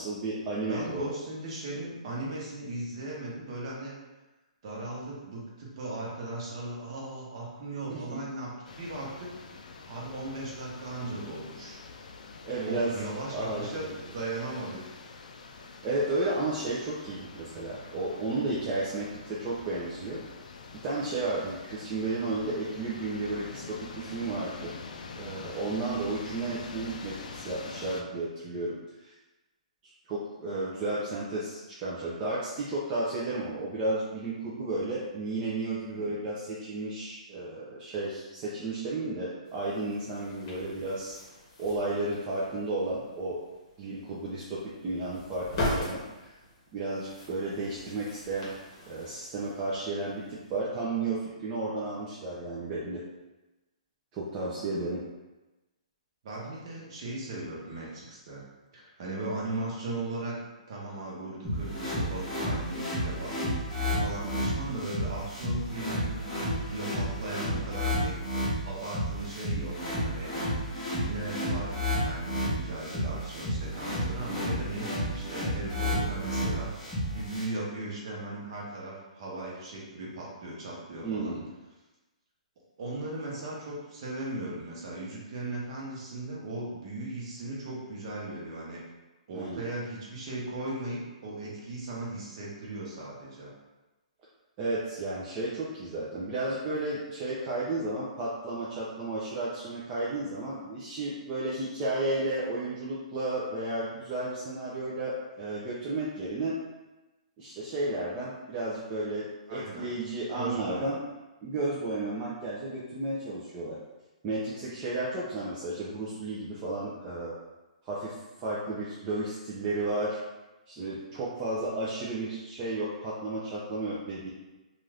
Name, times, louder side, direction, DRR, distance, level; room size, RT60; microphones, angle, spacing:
voice 1, 0.0-1.1 7.9-8.2 12.4-12.9 13.3-13.9 15.8-20.2 20.8-24.7 25.2-28.8 29.0-29.1 30.1-41.1 41.6-43.4 43.8-46.3 46.7-48.5 48.9-53.0 54.1-55.0 81.0-81.4 89.3-89.6 94.6-106.6 107.4-111.0 111.4-113.8 114.2-117.3 117.9-120.2 120.7-124.3, right 2 dB, 20° right, -8 dB, 0.4 m, -33 dB
voice 2, 0.7-3.9 4.6-9.4 9.9-11.8 12.6-15.0 35.9-36.2 54.3-54.8 56.2-58.4 58.7-60.4 60.7-63.4 63.9-68.2 68.6-70.3 71.0-76.7 77.1-81.4 82.8-88.8 89.3-93.5 109.5-109.9 110.3-110.9, right 2 dB, 40° right, -4 dB, 0.9 m, -37 dB
Heavy wind chimes trees foliage rustling, 8.6-28.0, left 4 dB, 75° left, 0.4 m, -45 dB
sound 1, 39.4-50.6, left 1 dB, 35° left, 0.9 m, -40 dB
sound 2, 61.4-77.4, equal, 10° left, 0.8 m, -31 dB
2.6 x 2.4 x 3.3 m, 1.1 s
hypercardioid pair, 165°, 4 cm